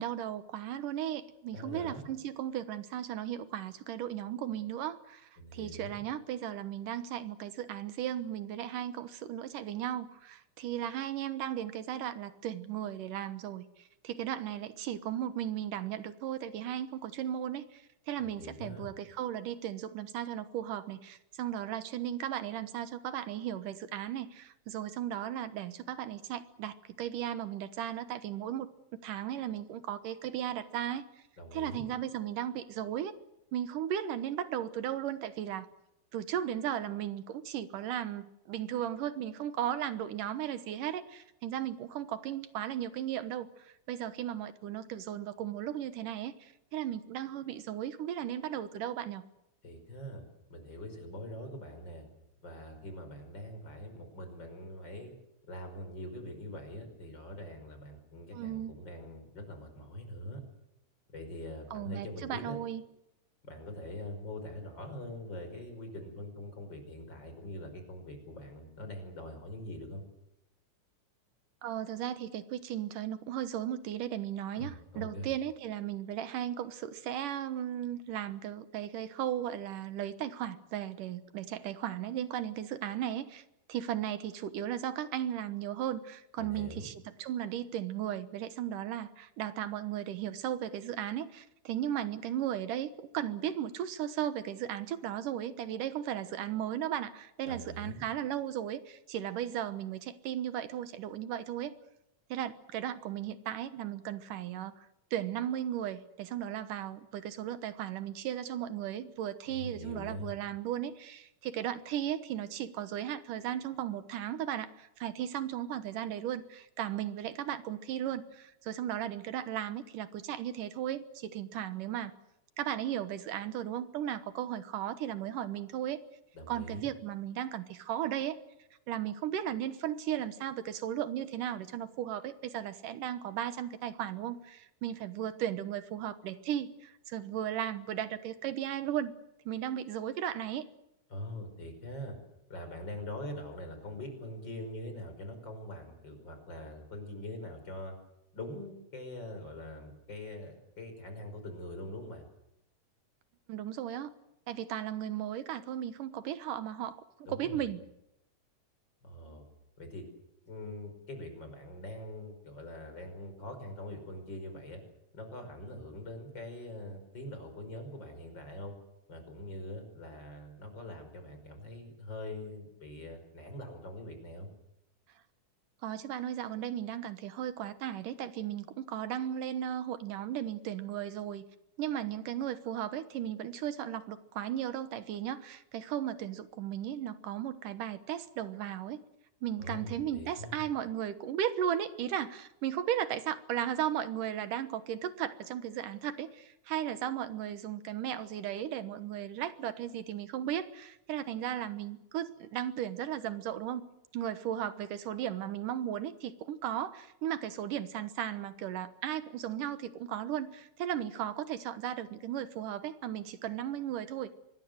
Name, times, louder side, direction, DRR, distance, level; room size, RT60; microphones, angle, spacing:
voice 1, 0.0-13.6 14.0-17.8 18.1-31.0 31.5-33.1 33.5-35.7 36.1-49.2 58.3-58.8 61.7-62.8 71.6-83.4 83.7-101.7 102.3-122.1 122.6-126.0 126.5-128.4 128.9-139.1 139.5-140.7 153.5-154.1 154.5-157.9 175.8-181.4 181.8-189.0 189.4-203.9 204.1-214.3, right 11 dB, 80° right, 12 dB, 2.8 m, -36 dB
voice 2, 1.5-2.1 5.4-6.0 18.2-18.9 31.4-31.9 49.6-50.2 50.5-52.1 52.4-55.1 55.5-60.4 61.1-62.6 63.4-70.0 74.6-75.3 86.4-86.9 97.5-98.0 109.5-110.3 126.3-126.9 141.1-142.1 142.5-148.0 148.3-152.3 157.3-157.6 159.0-159.4 159.8-160.0 160.5-164.8 165.1-168.7 169.1-174.5 189.6-190.6, left 1 dB, 35° left, 6 dB, 6.0 m, -43 dB
25.0 x 20.5 x 8.0 m, 0.85 s
omnidirectional pair, 3.7 m